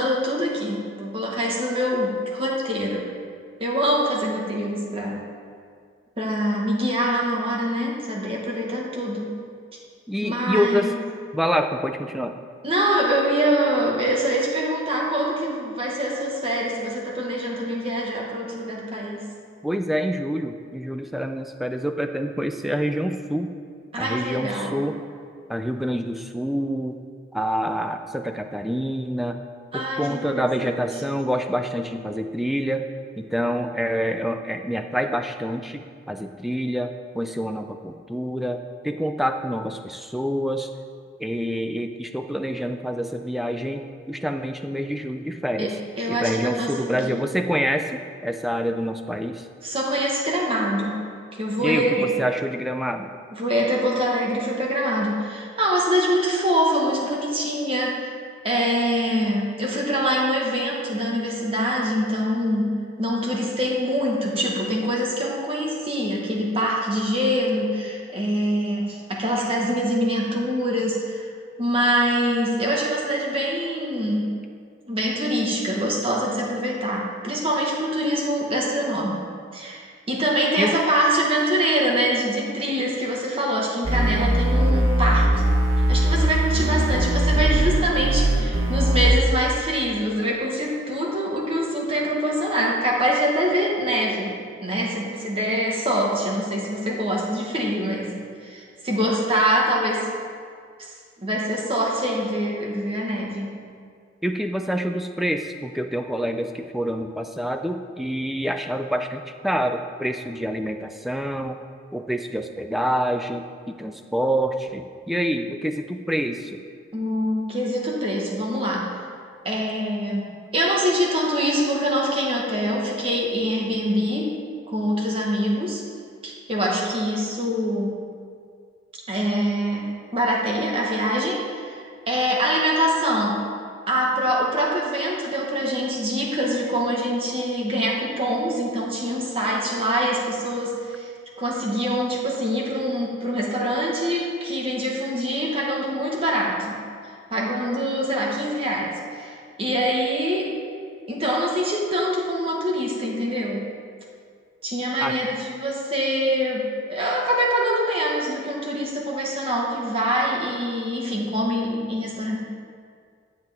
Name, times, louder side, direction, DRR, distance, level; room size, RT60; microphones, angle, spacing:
voice 1, 0.0-3.0 3.6-5.2 6.2-9.3 10.2-11.0 12.6-19.2 23.9-24.8 29.7-30.9 45.6-47.2 49.6-51.0 51.3-52.1 53.3-58.1 58.4-71.3 71.6-74.3 74.9-79.2 79.5-85.5 85.8-94.4 94.6-98.1 98.4-100.1 101.2-103.5 116.9-118.9 119.4-124.3 124.7-125.8 126.2-127.9 129.1-133.4 133.9-141.1 141.4-146.8 147.3-148.9 149.2-150.5 151.1-153.6 154.6-162.4, equal, 30° right, -2 dB, 1.4 m, -24 dB
voice 2, 10.1-10.9 11.3-12.3 19.6-23.5 24.0-25.0 25.5-27.0 27.3-29.4 29.7-32.9 33.2-35.8 36.1-40.7 41.2-45.8 46.1-49.5 51.6-53.1 80.6-80.8 104.2-111.6 111.9-116.6 155.0-155.1, equal, ahead, 5 dB, 0.4 m, -27 dB
sound 1, 83.8-89.2, right 1 dB, 80° right, 1.3 m, -20 dB
12.0 x 7.9 x 3.5 m, 2.1 s
head